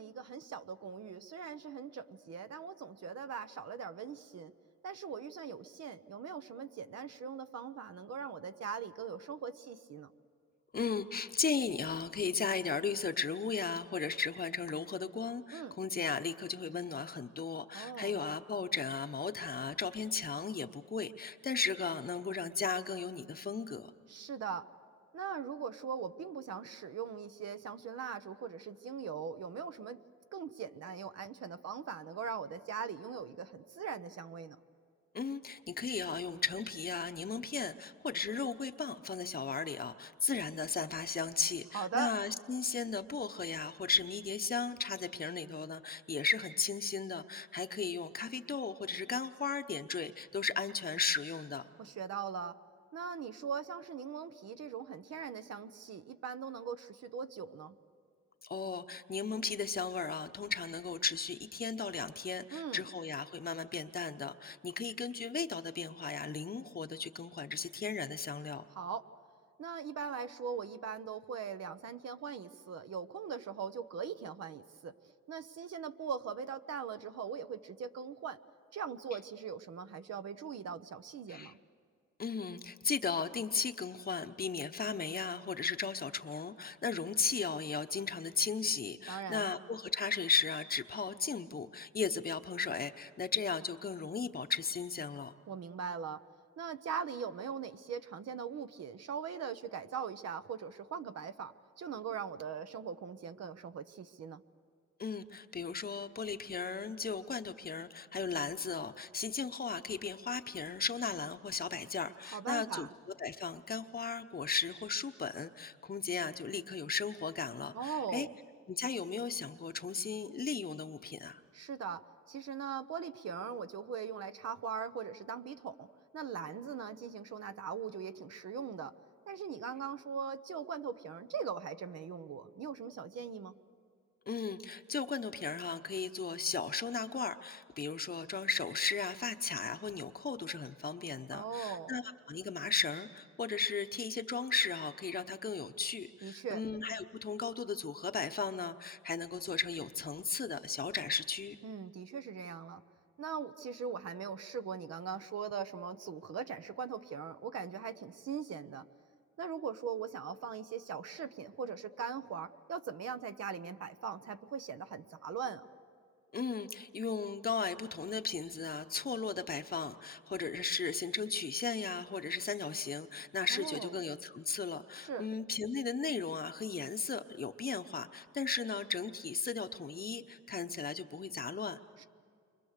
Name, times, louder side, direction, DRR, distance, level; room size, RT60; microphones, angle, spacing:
voice 1, 0.0-4.5 4.8-10.1 15.5-15.7 17.7-18.2 24.1-24.7 25.1-30.0 30.3-34.6 41.7-42.1 51.8-52.6 52.9-57.8 62.5-62.8 68.7-69.0 69.6-74.9 75.3-78.4 78.7-81.6 89.1-89.5 95.5-96.2 96.6-104.4 112.3-112.9 117.7-118.3 121.5-125.9 126.1-128.9 129.3-133.5 141.3-142.0 146.2-146.6 151.6-152.8 153.2-158.8 159.4-165.7 173.5-173.9 175.0-175.3 182.0-182.1, right 7 dB, 55° right, 11 dB, 1.0 m, -40 dB
voice 2, 10.7-23.9 35.1-51.7 58.4-68.7 81.3-81.5 82.2-95.3 105.0-112.9 113.2-118.3 118.7-121.4 134.3-142.0 142.3-151.6 166.3-181.8, left 5 dB, 30° left, 10 dB, 0.9 m, -36 dB
29.0 x 24.5 x 6.6 m, 2.2 s
cardioid pair, 90°, 30 cm